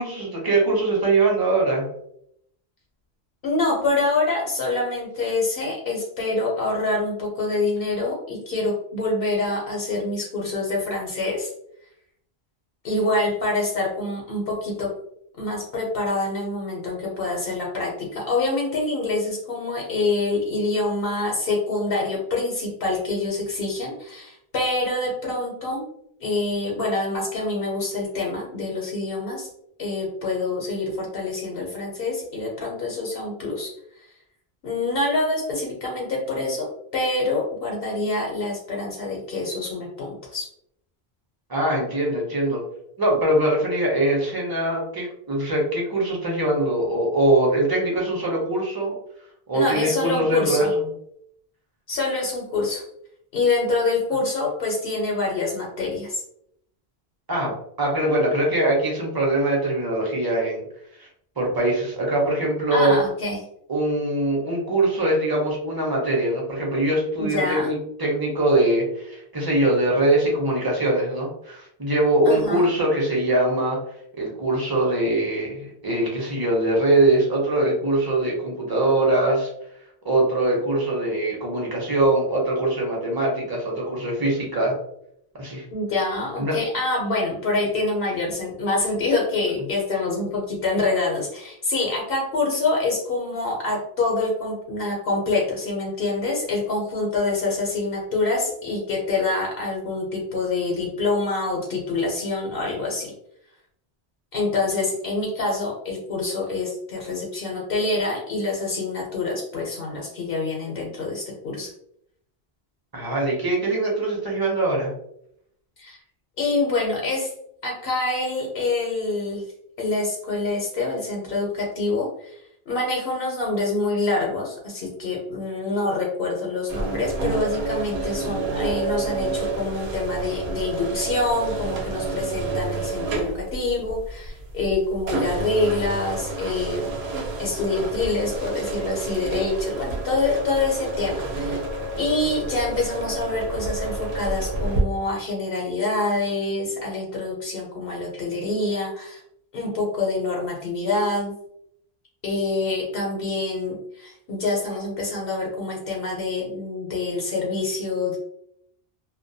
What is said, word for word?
¿Qué cursos se están llevando ahora? No, por ahora solamente ese. Espero ahorrar un poco de dinero y quiero volver a hacer mis cursos de francés, igual para estar como un poquito más preparada en el momento en que pueda hacer la práctica. Obviamente el inglés es como el idioma secundario principal que ellos exigen, pero de pronto, eh, bueno, además que a mí me gusta el tema de los idiomas, eh, puedo seguir fortaleciendo el francés y de pronto eso sea un plus. No lo hago específicamente por eso, pero guardaría la esperanza de que eso sume puntos. Ah, entiendo, entiendo. No, pero me refería, eh, Sena, ¿qué, o sea, ¿qué curso estás llevando? O, ¿o el técnico es un solo curso? ¿O No, es tienes solo un cursos dentro de curso, eso? solo es un curso. Y dentro del curso, pues tiene varias materias. Ah, ah, pero bueno, creo que aquí es un problema de terminología en, por países. Acá, por Ah, ejemplo, ok, un, un curso es, digamos, una materia, ¿no? Por ejemplo, yo estudio ya, técnic- técnico de, qué sé yo, de redes y comunicaciones, ¿no? Llevo un ajá, curso que se llama el curso de, eh, qué sé yo, de redes, otro el curso de computadoras, otro el curso de comunicación, otro curso de matemáticas, otro curso de física, así. ya, ok. Entonces, Ah, bueno, por ahí tiene mayor sen- más sentido que estemos un poquito enredados. Sí, acá curso es como a todo el com- na- completo, ¿si me entiendes? El conjunto de esas asignaturas y que te da algún tipo de diploma o titulación o algo así. Entonces, en mi caso, el curso es de recepción hotelera y las asignaturas pues son las que ya vienen dentro de este curso. ah, vale, ¿qué, qué asignaturas estás llevando ahora? Y bueno, es acá el, el- la escuela este, o el centro educativo, maneja unos nombres muy largos, así que mm, no recuerdo los nombres, pero básicamente son, eh, nos han hecho como un tema de, de inducción, como que nos presentan el centro educativo, eh, como las reglas eh, estudiantiles, por decirlo así, derechos, bueno, todo, todo ese tema. Y ya empezamos a ver cosas enfocadas como a generalidades, a la introducción como a la hotelería, un poco de normatividad. Eh, también ya estamos empezando a ver como el tema de, del servicio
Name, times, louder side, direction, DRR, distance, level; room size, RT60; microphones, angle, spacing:
voice 1, 0.0-1.9 41.5-42.6 43.0-48.9 49.5-50.9 57.3-60.6 61.0-61.1 61.4-63.0 63.7-73.8 74.1-79.5 80.0-84.8 85.4-85.6 86.4-86.6 112.9-114.9, right 2 dB, 25° right, -2 dB, 0.6 m, -22 dB
voice 2, 3.4-11.5 12.8-14.9 15.4-25.8 26.2-29.5 29.8-33.7 34.6-36.7 36.9-40.5 49.5-50.7 51.9-52.9 53.3-56.2 62.7-63.4 67.2-67.7 72.3-72.7 85.7-103.1 104.3-111.7 115.8-116.0 116.4-117.3 117.6-119.4 119.8-122.4 122.7-136.8 137.4-141.6 142.0-149.2 149.5-151.3 152.2-158.2, left 3 dB, 65° left, -2 dB, 0.8 m, -26 dB
sound 1, 126.7-144.8, right 3 dB, 85° right, 0.9 m, -29 dB
2.2 x 2.2 x 2.6 m, 0.72 s
omnidirectional pair, 1.0 m